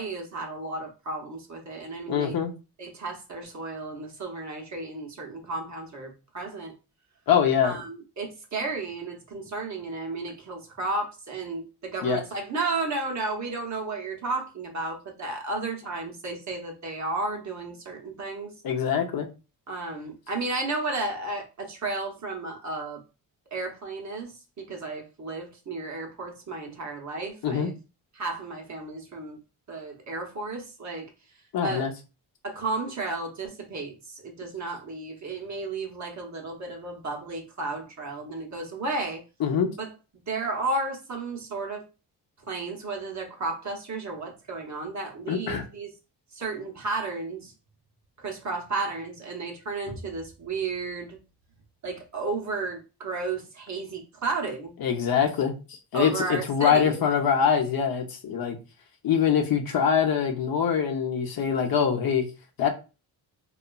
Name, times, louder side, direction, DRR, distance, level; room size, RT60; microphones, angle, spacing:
voice 1, 0.0-2.4 2.8-6.7 7.6-18.6 19.7-23.0 23.5-27.7 28.1-29.4 29.7-31.1 31.6-31.9 32.4-39.2 39.8-39.9 40.3-41.9 42.5-45.9 46.3-47.5 48.2-51.2 51.8-54.7 55.9-57.0, right 3 dB, 40° right, 1 dB, 0.9 m, -33 dB
voice 2, 2.1-2.5 7.3-7.8 12.0-12.2 18.6-19.3 27.4-27.7 31.5-31.9 39.4-39.7 45.3-45.6 54.8-58.6 59.0-62.3 62.6-62.7, left 7 dB, 55° left, 3 dB, 0.7 m, -24 dB
2.7 x 2.4 x 2.3 m, 0.31 s
cardioid pair, 65°, 42 cm